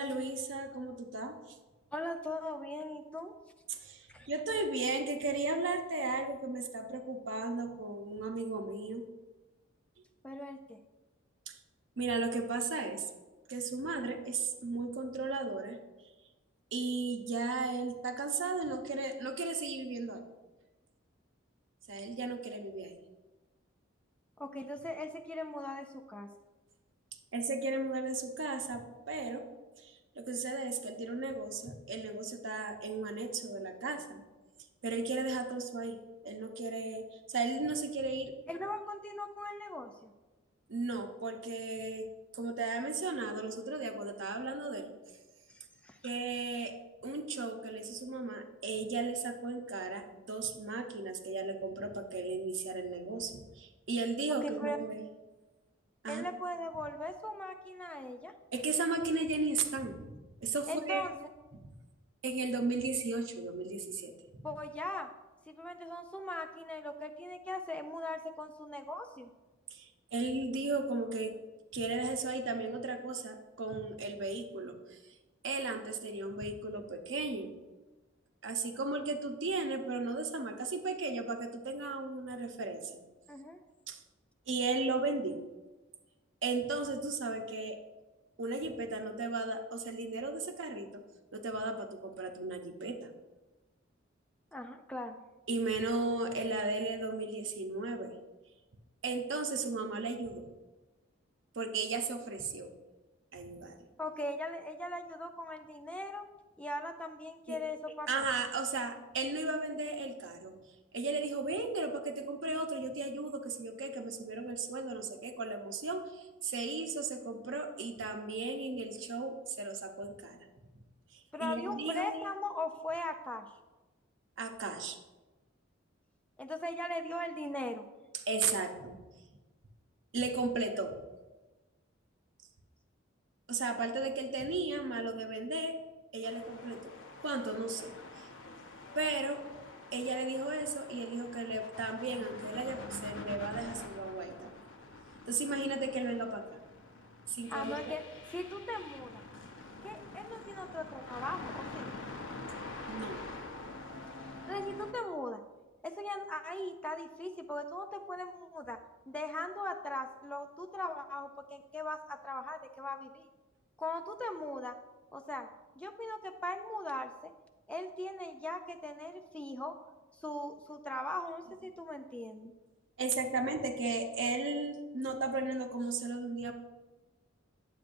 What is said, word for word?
Luisa, ¿cómo tú estás? Hola, ¿todo bien? ¿Y tú? Yo estoy bien, que quería hablarte de algo que me está preocupando con un amigo mío. ¿Pero el qué? Mira, lo que pasa es que su madre es muy controladora y ya él está cansado y no quiere, no quiere seguir viviendo ahí. O sea, él ya no quiere vivir ahí. Ok, entonces él se quiere mudar de su casa. Él se quiere mudar de su casa, pero lo que sucede es que él tiene un negocio, el negocio está en un anexo de la casa, pero él quiere dejar todo eso ahí. Él no quiere, o sea, él no se quiere ir. ¿Él no va a continuar con el negocio? No, porque como te había mencionado los otros días cuando estaba hablando de él, que un show que le hizo su mamá, ella le sacó en cara dos máquinas que ella le compró para que él iniciara el negocio. Y él dijo Ok, que pero como que, él le puede devolver su máquina a ella. es que esa máquina ya ni están. Eso fue Entonces, en el dos mil dieciocho, dos mil diecisiete. pues ya, simplemente son su máquina y lo que él tiene que hacer es mudarse con su negocio. Él dijo como que quiere dejar eso ahí. También otra cosa con el vehículo. Él antes tenía un vehículo pequeño, así como el que tú tienes, pero no de esa marca, así pequeño para que tú tengas una referencia. Ajá. Y él lo vendió. Entonces tú sabes que una jipeta no te va a dar, o sea, el dinero de ese carrito no te va a dar para tú comprarte una jipeta. Ajá, claro. Y menos en la de él dos mil diecinueve. Entonces su mamá le ayudó, porque ella se ofreció a ayudarle. Ok, ella le, ella le ayudó con el dinero y ahora también quiere eso para acá. Ajá, o sea, él no iba a vender el carro. Ella le dijo, véndelo para que te compre otro, yo te ayudo, que sé yo qué, que me subieron el sueldo, no sé qué, con la emoción. Se hizo, se compró y también en el show se lo sacó en cara. ¿Pero Y había él un dijo préstamo o fue a cash? a cash. Entonces ella le dio el dinero. Exacto. Le completó. O sea, aparte de que él tenía malo de vender, ella le completó. ¿Cuánto? No sé. Pero ella le dijo eso y él dijo que le, también, aunque él haya se le va a dejar su guagua ahí también. Entonces imagínate que él venga para acá. Sin que Además que si tú te mudas, que él no tiene otro trabajo, ¿ok? no. Entonces si tú te mudas, eso ya ahí está difícil porque tú no te puedes mudar dejando atrás lo, tu trabajo porque en qué vas a trabajar, de qué vas a vivir. Cuando tú te mudas, o sea, yo opino que para él mudarse, él tiene ya que tener fijo su, su trabajo, no sé si tú me entiendes. Exactamente, que él no está planeando cómo hacerlo de un día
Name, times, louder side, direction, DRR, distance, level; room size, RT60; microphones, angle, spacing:
voice 1, 0.0-1.3 3.7-9.0 11.5-11.6 12.0-13.0 13.5-15.8 16.7-20.2 21.9-22.9 27.3-29.5 29.8-34.2 34.8-36.0 36.2-38.3 40.7-44.9 46.0-46.8 47.0-55.0 56.0-56.3 58.5-61.1 62.2-64.1 64.4-64.5 69.7-71.3 71.7-75.0 75.4-77.5 78.4-83.0 83.9-84.0 84.5-85.4 86.4-87.8 88.4-91.0 91.3-93.1 95.5-98.1 99.0-100.4 101.6-102.7 103.3-103.8 107.5-107.6 108.1-110.5 110.9-120.4 121.1-122.2 124.4-125.0 128.3-129.0 130.1-131.0 133.5-135.8 136.1-136.9 137.2-138.3 139.0-139.4 139.9-144.6 145.3-146.6 147.3-147.9 152.9-153.2 173.0-176.5, right 3 dB, 70° right, 5 dB, 0.8 m, -35 dB
voice 2, 1.9-3.3 4.1-4.3 10.2-10.8 24.4-26.3 38.5-40.1 45.5-46.1 54.4-54.9 56.1-58.3 60.7-61.1 64.4-65.1 65.5-69.3 83.3-83.6 94.5-95.2 104.0-106.2 106.6-108.3 121.3-123.5 126.4-127.9 147.5-148.0 148.3-149.2 149.8-151.9 154.5-155.4 155.8-158.8 159.1-163.3 163.8-164.8 165.1-165.5 165.8-167.3 167.7-169.7 170.1-172.5, left 1 dB, 5° left, 5 dB, 0.4 m, -40 dB
sound 1, 136.2-154.9, left 2 dB, 70° left, 0.9 m, -47 dB
10.0 x 7.8 x 2.6 m, 1.2 s
head